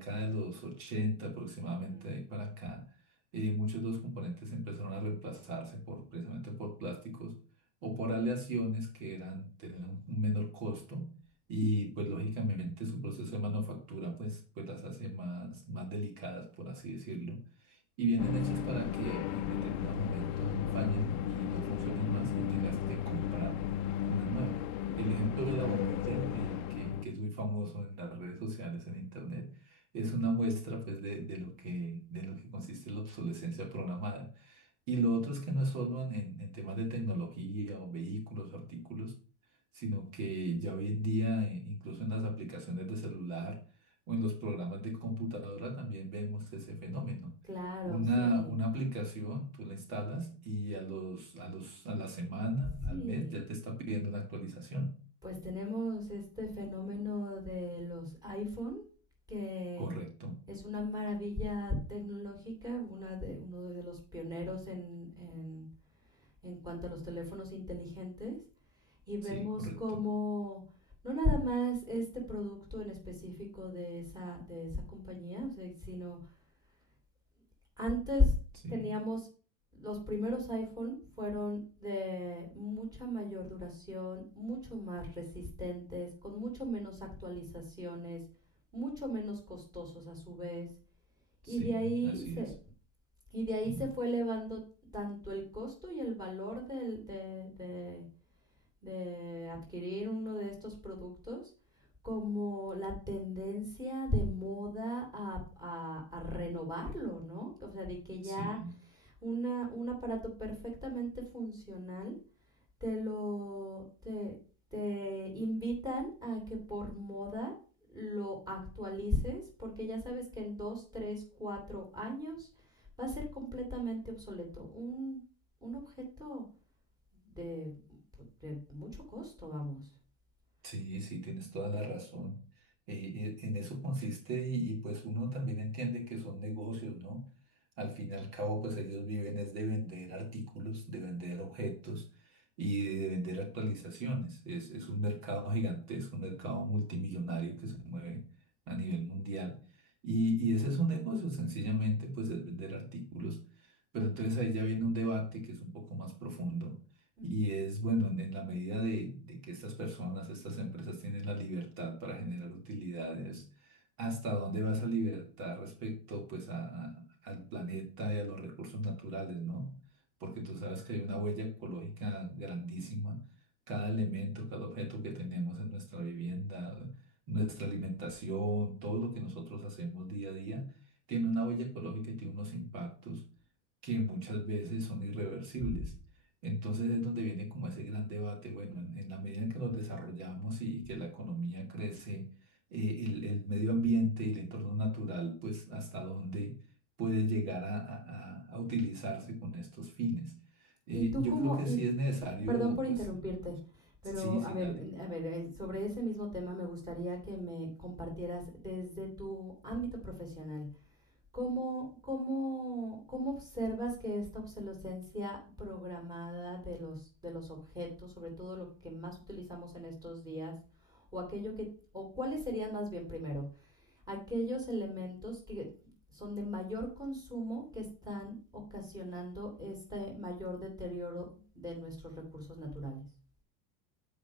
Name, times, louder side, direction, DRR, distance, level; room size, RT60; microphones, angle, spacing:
voice 1, 0.0-2.8 3.3-7.3 7.8-11.1 11.5-17.4 17.6-23.6 24.1-24.6 25.0-39.1 39.7-43.6 44.1-47.3 47.8-54.9 59.8-60.4 69.3-70.0 78.6-78.9 91.4-92.4 93.6-93.8 108.2-108.7 130.6-132.4 132.9-137.3 137.8-148.2 148.7-149.6 150.0-153.4 153.9-156.8 157.2-169.8 170.2-173.2 173.7-176.9 177.3-180.7 181.1-183.2 183.8-185.9 186.4-192.3 192.7-196.6 197.0-200.3 200.6-203.0 204.2-204.8, right 1 dB, 60° right, 3 dB, 2.3 m, -36 dB
sound 1, 18.2-27.0, left 10 dB, 50° left, 0.6 m, -34 dB
voice 2, 47.4-48.5 52.8-53.3 55.2-58.8 59.3-59.9 60.5-65.7 66.4-68.4 69.1-70.6 71.0-76.2 77.8-78.3 78.7-79.3 79.8-88.2 88.7-90.7 91.5-92.5 93.3-94.6 94.9-98.0 98.8-101.4 102.0-112.2 112.8-114.3 114.7-117.5 117.9-122.5 123.0-125.2 125.6-126.4 127.2-127.8 128.4-129.8 157.2-157.3 185.6-185.7 200.9-201.8 202.5-203.6 204.0-210.7 211.3-220.5 220.9-221.6 221.9-223.4 224.1-225.6 226.1-228.3 228.7-233.0, equal, 10° right, 0 dB, 3.0 m, -38 dB
7.5 x 5.0 x 5.4 m, 0.38 s
supercardioid pair, 140°, 39 cm